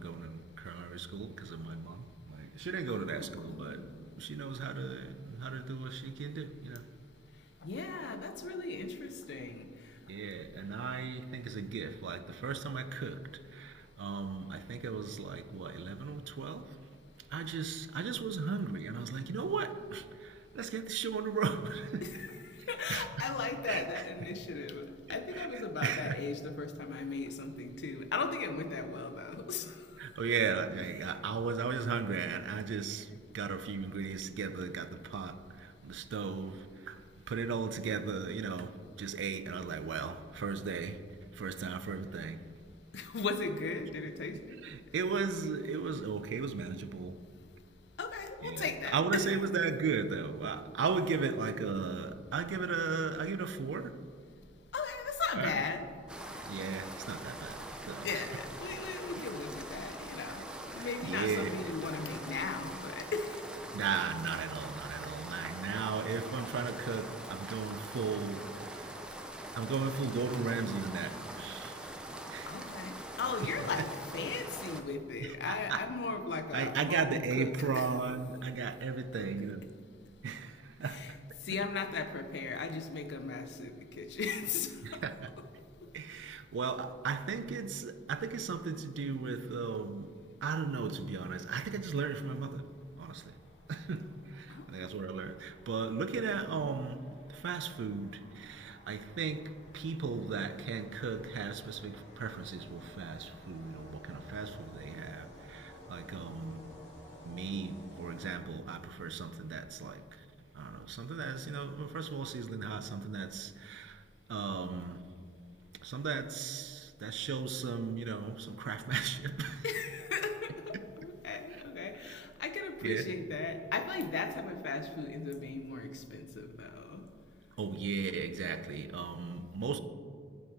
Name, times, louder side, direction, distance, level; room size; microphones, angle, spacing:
voice 1, 0.0-6.9 10.1-13.2 13.5-16.8 17.3-22.1 22.6-23.3 23.7-24.0 25.3-26.2 30.0-41.0 41.3-42.4 43.0-43.1 44.6-47.2 48.4-54.0 55.3-55.7 56.5-58.2 60.3-60.4 60.8-61.7 63.7-69.1 69.5-71.8 72.3-72.6 73.4-73.9 75.2-75.9 76.5-79.7 80.2-81.2 81.5-81.6 84.8-85.3 85.9-90.1 90.4-92.7 93.0-93.4 93.7-97.0 97.3-106.7 107.2-110.3 110.5-114.0 114.3-115.0 115.8-119.6 120.7-120.8 121.5-121.6 122.1-122.2 122.8-123.1 127.6-129.8, right 5 dB, 80° right, 0.4 m, -36 dB
voice 2, 2.9-3.9 7.6-9.7 22.0-22.3 22.7-29.8 38.4-38.5 42.9-44.6 48.0-49.3 54.7-55.9 58.0-60.5 60.7-63.4 72.5-77.9 79.2-79.3 80.9-81.1 81.4-85.0 94.5-94.9 119.6-127.0, left 4 dB, 65° left, 0.5 m, -37 dB
sound 1, 56.1-74.8, right 1 dB, 5° right, 0.3 m, -44 dB
sound 2, 92.0-108.8, equal, 35° left, 1.9 m, -55 dB
10.5 x 4.4 x 3.5 m
head